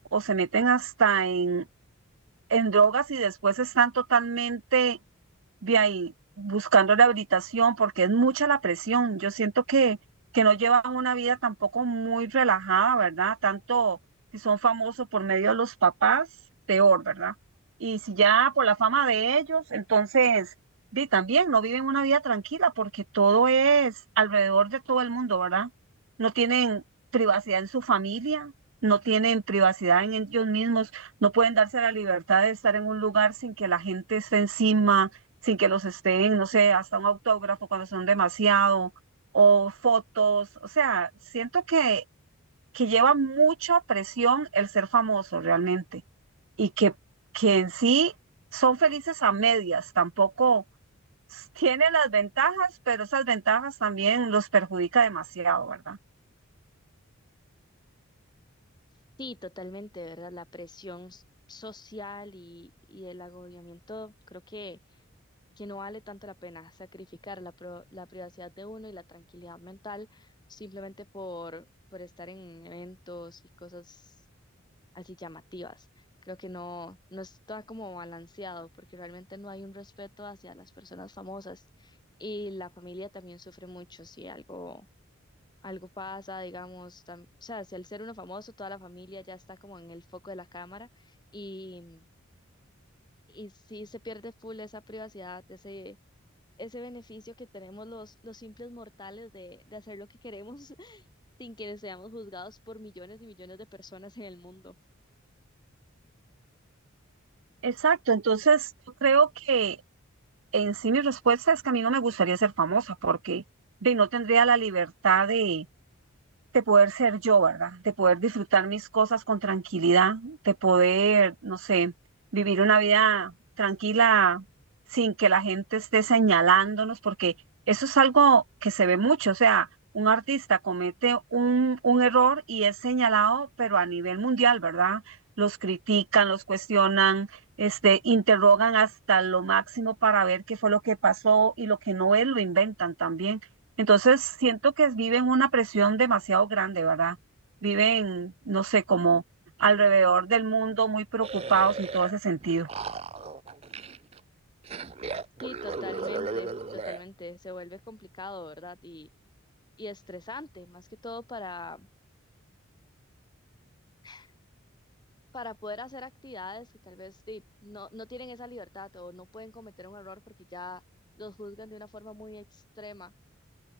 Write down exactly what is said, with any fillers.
o se meten hasta en, en drogas y después están totalmente de ahí buscando rehabilitación porque es mucha la presión. Yo siento que, que no llevan una vida tampoco muy relajada, ¿verdad? Tanto si son famosos por medio de los papás, peor, ¿verdad? Y si ya por la fama de ellos, entonces y también no viven una vida tranquila porque todo es alrededor de todo el mundo, ¿verdad? No tienen privacidad en su familia, no tienen privacidad en ellos mismos, no pueden darse la libertad de estar en un lugar sin que la gente esté encima, sin que los estén, no sé, hasta un autógrafo cuando son demasiado, o fotos. O sea, siento que, que lleva mucha presión el ser famoso realmente y que, que en sí son felices a medias, tampoco tiene las ventajas, pero esas ventajas también los perjudica demasiado, ¿verdad? Sí, totalmente, ¿verdad? La presión social y, y el agobiamiento, creo que, que no vale tanto la pena sacrificar la, pro, la privacidad de uno y la tranquilidad mental simplemente por, por estar en eventos y cosas así llamativas. Creo que no, no está como balanceado porque realmente no hay un respeto hacia las personas famosas y la familia también sufre mucho si algo, algo pasa, digamos, tam, o sea, si al ser uno famoso toda la familia ya está como en el foco de la cámara y, y si se pierde full esa privacidad, ese, ese beneficio que tenemos los, los simples mortales de, de hacer lo que queremos sin que seamos juzgados por millones y millones de personas en el mundo. Exacto, entonces yo creo que en sí mi respuesta es que a mí no me gustaría ser famosa porque de, no tendría la libertad de, de poder ser yo, ¿verdad? De poder disfrutar mis cosas con tranquilidad, de poder, no sé, vivir una vida tranquila sin que la gente esté señalándonos, porque eso es algo que se ve mucho, o sea, un artista comete un, un error y es señalado, pero a nivel mundial, ¿verdad? Los critican, los cuestionan, este, interrogan hasta lo máximo para ver qué fue lo que pasó y lo que no es lo inventan también. Entonces siento que viven una presión demasiado grande, ¿verdad? Viven, no sé, como alrededor del mundo muy preocupados en todo ese sentido. Sí, totalmente, totalmente. Se vuelve complicado, ¿verdad? Y, y estresante, más que todo para... para poder hacer actividades que tal vez sí, no, no tienen esa libertad o no pueden cometer un error porque ya los juzgan de una forma muy extrema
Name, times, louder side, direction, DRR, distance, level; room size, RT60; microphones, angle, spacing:
voice 1, 0.1-1.6 2.5-5.0 5.6-6.1 6.4-10.0 10.3-14.0 14.4-16.3 16.7-17.3 17.8-20.5 20.9-25.7 26.2-26.8 27.1-28.5 28.8-35.1 35.4-38.9 39.3-40.5 40.8-42.0 42.7-46.0 46.6-46.9 47.3-48.1 48.5-50.6 51.3-56.0 107.6-108.7 109.0-109.8 110.5-113.4 113.8-115.7 116.5-121.9 122.3-123.3 123.6-124.4 124.9-127.3 127.7-129.7 129.9-137.3 137.6-143.4 143.8-147.2 147.6-149.2 149.6-152.7, right 5 dB, 70° right, 0.6 m, -23 dB
voice 2, 59.2-61.2 61.5-64.8 65.6-71.7 71.9-74.1 74.9-84.9 85.6-92.1 93.3-96.0 96.6-101.0 101.4-104.8 155.4-159.1 159.8-161.9 164.0-164.3 165.3-170.8 171.2-173.1, left 2 dB, 20° left, 2.8 m, -43 dB
sound 1, 151.2-152.1 152.4-154.2 154.6-157.0, right 4 dB, 30° right, 0.5 m, -35 dB
open air
head